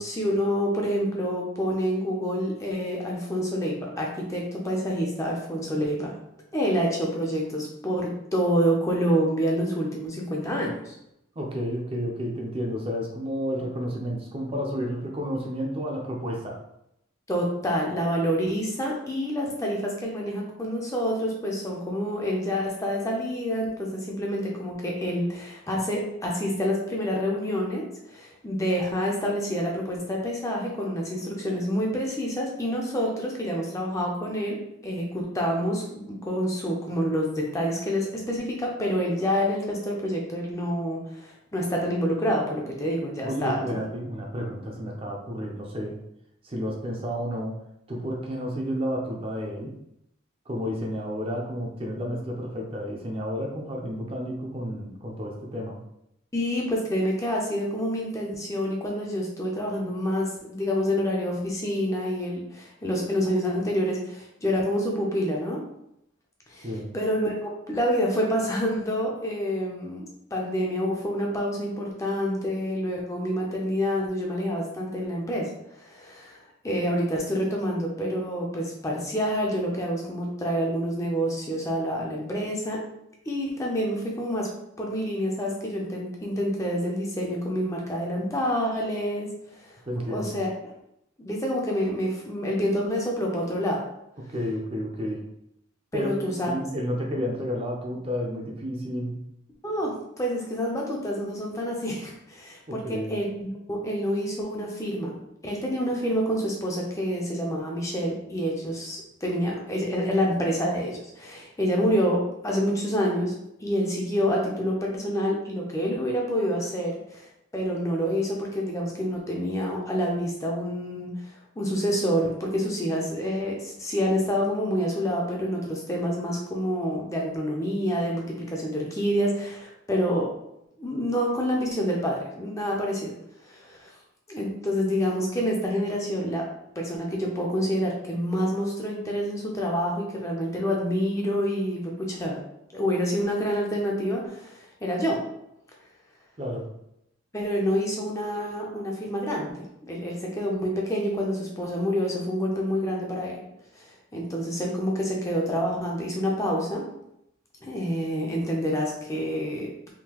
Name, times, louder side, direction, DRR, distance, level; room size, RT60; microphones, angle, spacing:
voice 1, 0.0-6.1 6.5-11.0 17.3-34.6 34.8-43.9 56.3-65.6 66.5-66.7 66.9-75.5 75.8-82.8 83.3-84.5 84.8-89.7 90.1-90.5 91.2-93.8 95.9-96.5 99.6-117.3 117.5-130.3 130.8-133.1 133.4-133.9 134.3-136.5 136.8-142.4 142.7-145.2 147.3-153.4 153.8-156.8 157.6-159.9, equal, 15° left, -2 dB, 0.5 m, -27 dB
voice 2, 11.4-16.6 43.2-46.0 46.4-47.6 47.9-49.7 50.5-55.8 66.6-66.9 89.9-90.3 94.2-95.2 95.9-96.1 96.4-99.3 102.7-103.1 146.4-146.6, equal, 30° right, 0 dB, 0.5 m, -31 dB
3.7 x 2.7 x 2.9 m, 0.79 s
head